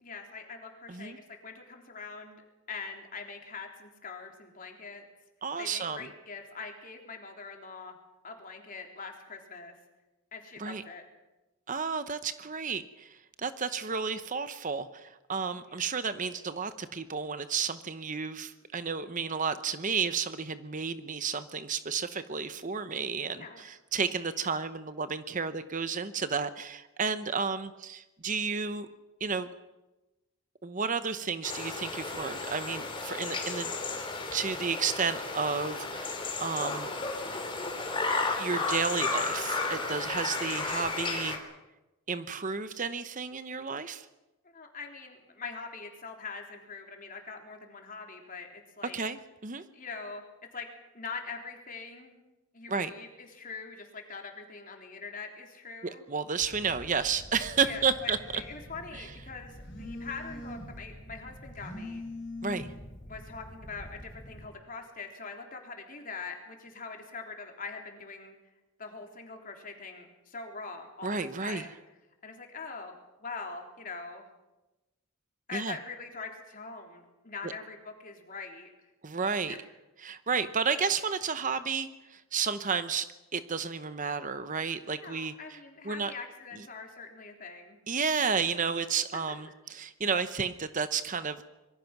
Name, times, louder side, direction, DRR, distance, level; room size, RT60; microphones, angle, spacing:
voice 1, 0.0-2.4 2.7-5.0 5.6-8.0 8.2-9.7 10.3-11.0 15.7-15.9 23.3-23.6 44.5-49.0 49.7-50.2 50.5-50.7 50.9-52.1 52.5-56.0 57.6-62.0 63.1-68.4 68.8-71.8 72.2-72.9 73.2-74.3 75.5-78.7 79.5-79.6 80.7-80.8 85.0-87.8 89.3-89.4, left 4 dB, 40° left, 2 dB, 3.6 m, -43 dB
voice 2, 5.4-6.1 10.6-10.8 11.7-28.9 29.2-29.5 30.6-33.7 34.3-36.9 38.4-41.4 42.1-44.1 48.9-49.6 52.7-52.9 55.8-58.4 58.9-59.1 62.4-62.7 71.0-71.7 75.5-75.8 79.0-79.6 80.0-85.6 85.8-86.1 87.9-91.4, right 5 dB, 35° right, 11 dB, 0.8 m, -32 dB
Birds Next to Water Sounds, 31.4-41.4, left 3 dB, 25° left, 3.1 m, -33 dB
Telephone, 56.4-64.5, left 1 dB, 55° left, 5.1 m, -44 dB
25.5 x 22.5 x 6.0 m, 1.0 s
head